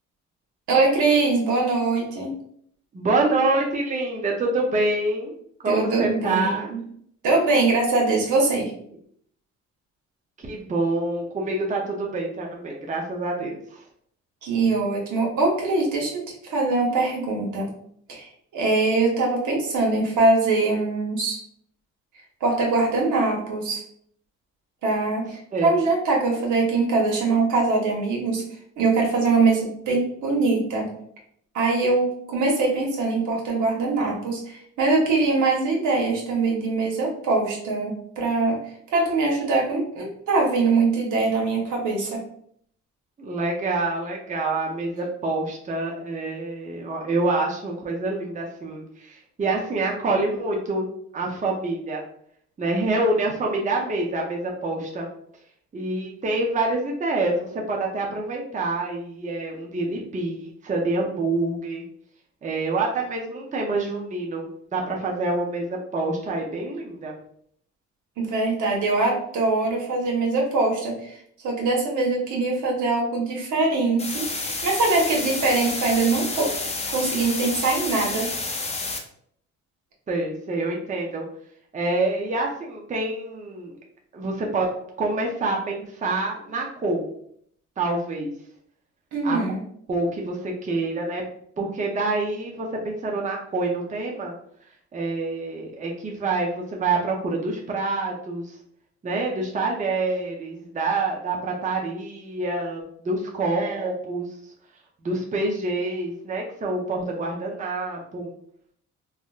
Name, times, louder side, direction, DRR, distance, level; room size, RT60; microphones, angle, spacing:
voice 1, 0.7-2.3 5.6-6.5 7.2-8.7 14.4-16.2 16.5-17.7 18.1-21.4 22.4-23.8 24.8-28.4 28.8-30.9 31.5-38.6 38.9-42.2 68.2-71.1 71.4-76.5 76.9-78.3 89.1-89.6, right 3 dB, 75° right, -2 dB, 1.0 m, -22 dB
voice 2, 2.9-5.3 5.6-6.7 10.4-13.8 25.5-25.7 43.2-50.9 51.1-52.0 52.6-55.1 55.7-61.8 62.4-67.2 80.1-81.2 81.7-83.7 84.1-87.0 87.8-88.3 89.2-89.4 89.9-91.2 91.6-94.3 94.9-98.5 99.0-104.3 105.0-108.3, right 2 dB, 25° right, -1 dB, 0.6 m, -26 dB
sound 1, 74.0-79.0, left 3 dB, 20° left, 0.5 m, -30 dB
3.5 x 2.0 x 2.4 m, 0.66 s
cardioid pair, 90°, 30 cm